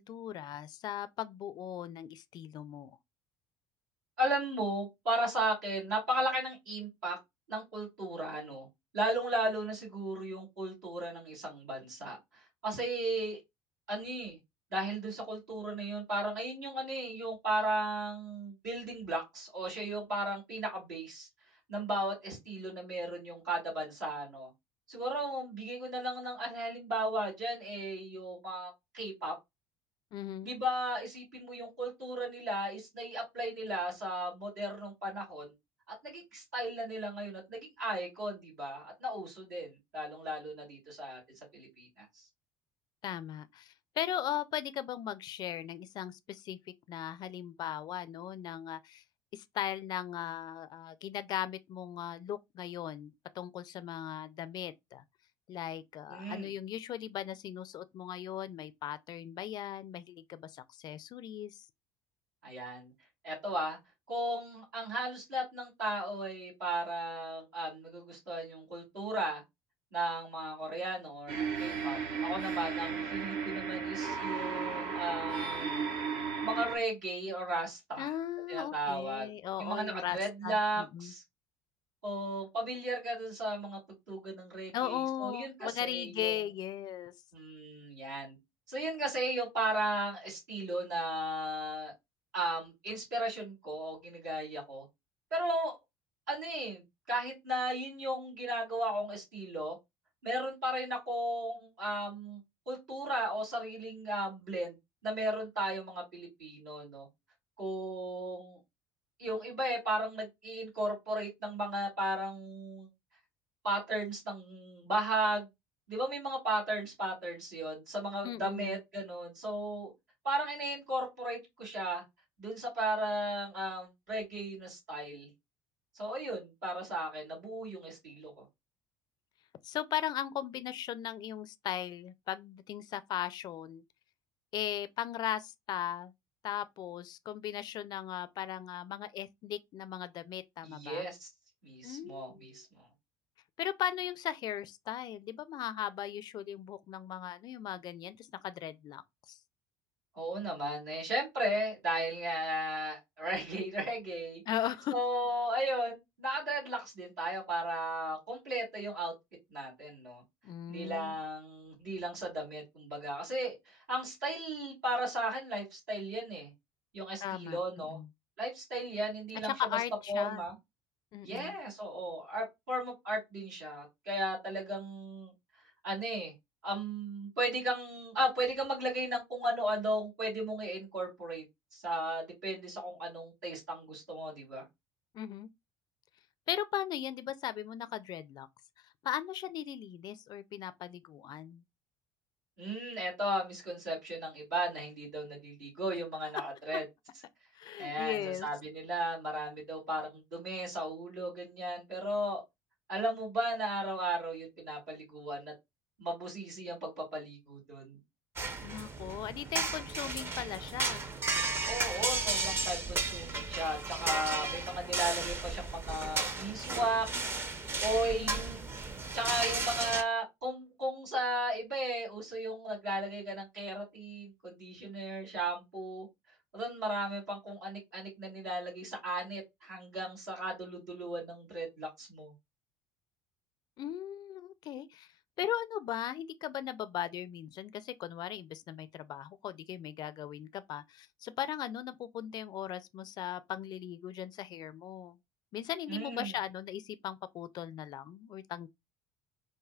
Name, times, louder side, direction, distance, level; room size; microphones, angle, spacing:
voice 1, 0.0-3.0 30.1-30.5 43.0-46.6 46.9-49.0 49.3-55.0 55.5-61.7 78.0-80.2 80.4-81.1 84.7-87.1 118.2-118.8 129.6-133.8 134.5-136.1 136.4-141.1 141.8-142.6 143.6-149.0 149.3-149.4 154.5-154.9 160.4-161.2 167.2-168.1 169.4-170.5 171.1-171.6 185.1-185.5 186.5-188.5 189.0-191.6 197.6-198.5 208.6-211.1 218.0-218.4 233.8-235.1 235.4-245.2 245.5-248.7, left 11 dB, 50° left, 0.4 m, -38 dB
voice 2, 4.2-7.2 7.5-8.7 8.9-12.2 12.6-13.4 13.9-14.4 14.7-21.3 21.7-24.5 24.9-29.3 30.4-35.4 35.9-41.2 41.5-42.2 56.1-56.5 62.4-62.9 63.2-63.8 64.1-69.4 69.9-75.7 76.4-78.1 78.5-79.3 79.6-81.2 82.0-83.8 84.1-86.4 87.3-88.4 88.7-91.9 92.3-94.9 95.3-95.8 96.3-99.8 100.2-102.4 102.7-104.7 105.0-107.1 107.6-108.6 109.2-112.9 113.6-115.5 115.9-119.9 120.2-122.0 122.4-125.3 125.9-128.4 140.6-141.3 141.6-142.7 150.1-154.4 154.9-159.1 159.5-160.2 160.7-166.5 166.9-168.0 168.4-169.5 170.1-170.5 171.2-175.3 175.8-176.3 176.6-181.4 181.7-184.6 192.6-196.8 197.8-202.4 202.9-205.5 206.0-208.0 211.7-217.3 217.8-218.6 219.1-226.1 226.5-232.3 245.9-246.3, right 1 dB, 85° right, 2.3 m, -35 dB
sound 1, 71.3-76.8, right 6 dB, 65° right, 0.8 m, -35 dB
sound 2, 208.4-220.0, right 3 dB, 25° right, 0.6 m, -34 dB
4.9 x 2.1 x 2.3 m
hypercardioid pair, 65°, 9 cm